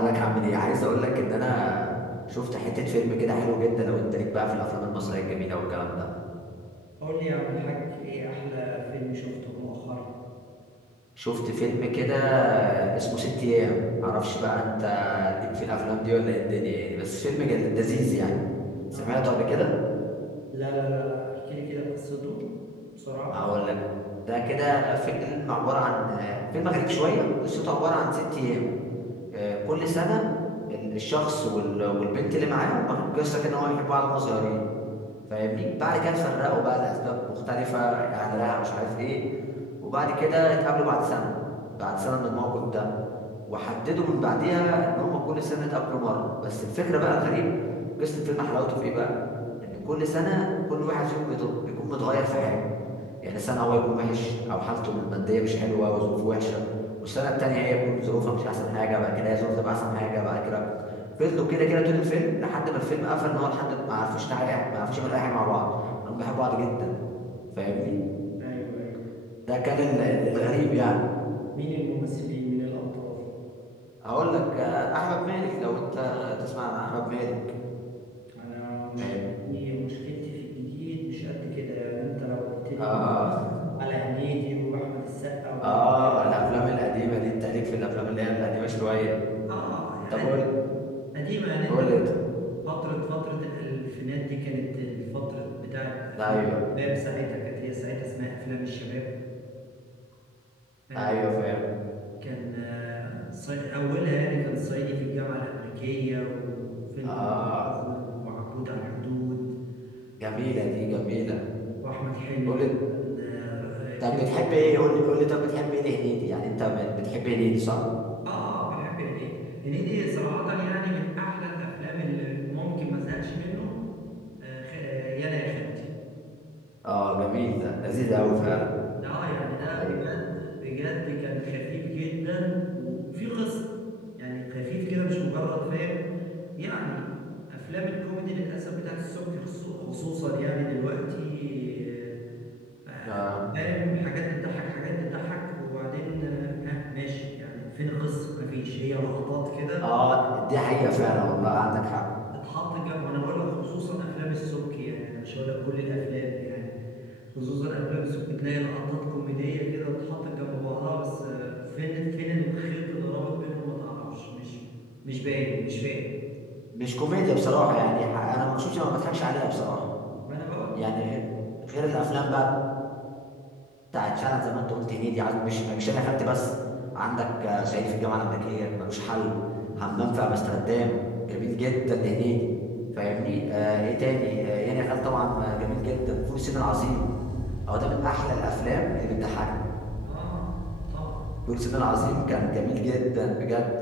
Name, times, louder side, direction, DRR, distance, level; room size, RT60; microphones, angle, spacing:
voice 1, 0.0-2.0 2.3-6.1 11.2-18.4 19.0-19.7 23.3-23.7 24.3-28.7 29.3-30.2 30.7-34.6 35.3-39.2 39.8-41.3 41.8-42.9 43.5-47.4 48.0-49.1 49.6-52.6 53.2-56.6 57.0-60.6 61.2-67.0 67.6-68.0 69.5-71.1 74.0-77.3 79.0-79.3 82.8-83.7 85.6-89.2 90.1-90.4 91.7-92.0 96.2-96.6 100.9-101.6 107.0-107.7 110.2-111.4 112.5-112.7 114.0-117.8 126.8-128.7 129.8-130.0 143.0-143.4 149.8-152.0 166.7-169.8 170.7-171.2 171.7-172.5 173.9-176.5 176.9-179.3 179.8-182.4 183.0-187.1 187.7-189.7 191.5-193.6, equal, ahead, -6 dB, 1.2 m, -26 dB
voice 2, 7.0-10.1 18.9-19.2 20.5-22.4 23.0-23.4 68.4-69.0 69.7-70.3 71.5-73.2 78.3-79.1 79.4-83.0 83.7-86.6 89.5-90.3 91.1-91.9 92.6-99.1 100.9-101.1 102.2-109.5 110.3-110.4 111.8-112.6 113.0-114.2 114.6-114.7 118.2-123.8 124.4-125.9 129.0-133.7 134.2-137.1 137.5-142.2 142.9-143.2 143.5-149.9 150.5-151.3 152.3-156.7 157.0-164.6 165.0-166.1 168.2-168.5 170.1-170.8 179.7-180.0 182.9-183.1 190.0-190.6 190.9-191.2, right 1 dB, 55° right, -3 dB, 1.8 m, -31 dB
sound 1, 183.6-192.1, equal, 25° left, 1.1 m, -35 dB
11.0 x 4.7 x 4.1 m, 2.3 s
head